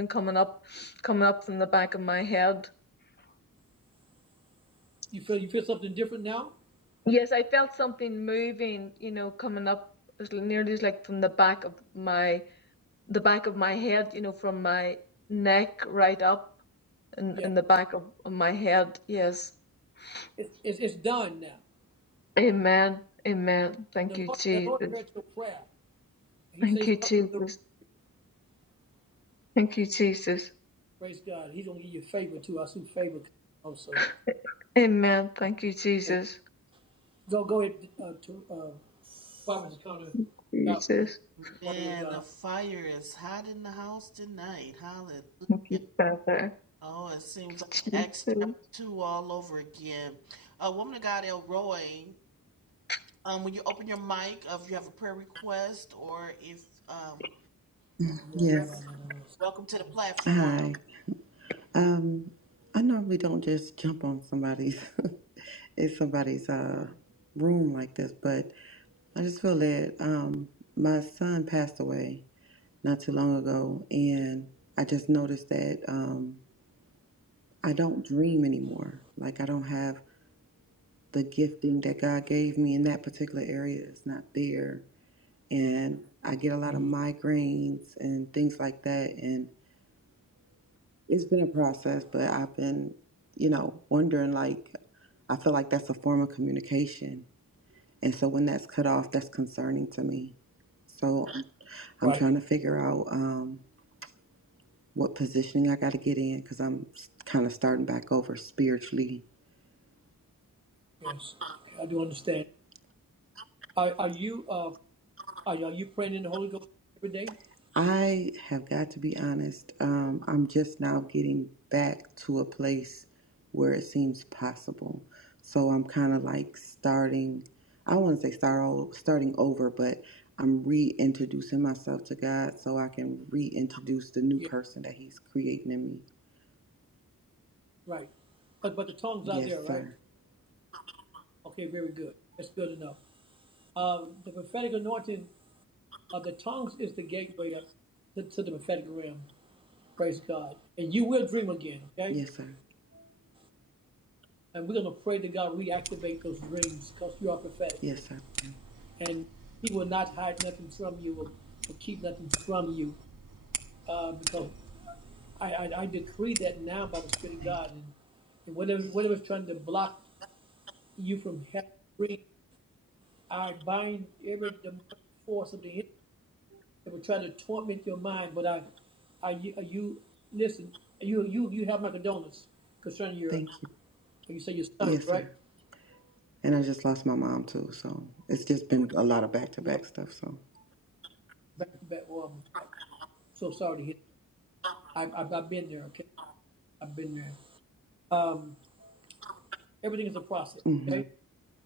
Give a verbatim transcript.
coming up, coming up from the back of my head. You feel you feel something different now? Yes, I felt something moving, you know, coming up nearly like from the back of my, the back of my head, you know, from my neck right up, in, yeah. in the back of, of my head. Yes. It's it's, it's done now. Amen. Amen. Thank the you, Lord, Jesus. The Lord your prayer. Thank you, Jesus. Thank you, Jesus. Praise God. He's gonna give you favor too. I see favor also. Amen. Thank you, Jesus. Go, go ahead, uh, to, uh, Prophet Connor. Jesus. Yeah, the fire is hot in the house tonight. Hallelujah. Thank you, Father. Oh, it seems like Acts chapter two all over again. Uh, woman of God, Elroy, um, when you open your mic, uh, if you have a prayer request or if, um, yes, welcome to the platform. Hi. Um, I normally don't just jump on somebody's, it's somebody's uh, room like this, but I just feel that um, my son passed away not too long ago, and I just noticed that um, I don't dream anymore. Like I don't have the gifting that God gave me in that particular area. It's not there, and I get a lot of migraines and things like that, and it's been a process, but I've been, you know, wondering, like, I feel like that's a form of communication. And so when that's cut off, that's concerning to me. So I'm right. trying to figure out um, what positioning I got to get in, because I'm kind of starting back over spiritually. Yes, I do understand. Are, are you uh, are, are you praying in the Holy Ghost every day? I have got to be honest. Um, I'm just now getting back to a place where it seems possible. So I'm kind of like starting, I don't want to say start starting over, but I'm reintroducing myself to God so I can reintroduce the new yeah. person that He's creating in me. Right. But but the tongue's out yes, there, right? Sir. Okay, very good. That's good enough. Um, the prophetic anointing, uh, the tongues is the gateway up to, to the prophetic realm. Praise God. And you will dream again, okay? Yes, sir. And we're going to pray that God reactivate those dreams because you are prophetic. Yes, sir. And He will not hide nothing from you or, or keep nothing from you. Uh, because I, I, I decree that now by the Spirit of God. And, and whatever whatever's trying to block you from having dreams, I bind every force of the enemy that will try to torment your mind. But I, are you, are you listen, you you you have my condolences concerning your. Thank you. You say your son, yes, right? Sir. And I just lost my mom too, so it's just been a lot of back to back stuff. So back to back. Well, I'm so sorry to hear. I, I I've been there. Okay, I've been there. Um, everything is a process. Okay, mm-hmm.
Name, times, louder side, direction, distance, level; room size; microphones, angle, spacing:
voice 1, 0.0-2.6 7.1-9.8 10.2-12.4 13.1-14.9 15.3-16.4 17.2-19.5 20.0-20.3 22.4-24.9 26.6-27.5 29.6-30.5 33.9-34.1 34.4-36.4 40.1-40.3 40.5-41.1 41.4-41.5 45.5-46.5 47.7-48.5 52.9-53.0, left 2 dB, 30° left, 1.3 m, -27 dB
voice 2, 5.1-6.5 17.3-17.5 20.4-21.6 24.1-25.1 25.4-25.6 26.5-26.9 27.3-27.4 31.0-33.3 33.6-34.0 36.1-36.2 37.3-40.2 40.7-40.8 41.6-42.2 58.2-59.3 86.7-86.9 102.0-102.2 111.0-112.4 113.8-114.8 115.5-116.6 117.0-117.4 134.4-134.5 137.9-138.1 138.6-139.8 141.4-142.1 142.4-143.0 143.8-145.3 146.1-147.6 148.2-149.3 150.0-152.2 154.5-157.9 158.9-159.2 159.6-161.3 161.7-163.0 163.9-167.9 168.5-170.0 171.0-171.6 172.0-172.2 173.3-174.8 175.3-175.8 176.9-178.7 179.2-180.0 180.3-180.7 181.0-182.4 182.8-183.4 184.3-185.2 189.6-189.7 191.6-192.7 193.4-193.9 194.9-196.0 196.8-197.6 198.1-198.6 199.8-200.6 200.9-201.0, right 2 dB, 15° right, 1.2 m, -34 dB
voice 3, 41.6-45.2 46.8-48.2 48.7-52.2 53.2-56.6 56.9-57.3 59.4-60.7, right 5 dB, 90° right, 2.2 m, -36 dB
voice 4, 58.0-58.8 60.3-60.8 61.1-61.2 61.4-62.3 62.7-67.0 67.4-68.8 69.2-70.5 70.8-72.2 72.8-74.5 74.8-76.4 77.6-80.0 81.1-84.8 85.5-89.5 91.1-92.9 93.4-94.6 95.3-97.2 98.0-100.3 101.0-103.6 104.0-104.1 105.0-109.2 111.0-111.1 111.4-111.6 113.4-113.5 115.3-115.4 117.7-123.0 123.5-127.4 127.9-136.0 139.3-139.9 140.7-140.8 152.1-152.5 152.9-153.0 157.8-158.5 167.4-167.6 176.5-176.6 183.3-183.5 184.8-185.2 186.4-190.4 192.5-192.9 194.6-194.9 196.2-196.3 198.8-198.9 199.2-199.4 200.7-201.0, right 3 dB, 40° right, 1.8 m, -29 dB
sound 1, 155.7-167.7, right 4 dB, 70° right, 1.6 m, -42 dB
14.5 x 11.5 x 6.4 m
wide cardioid pair, 60°, 35 cm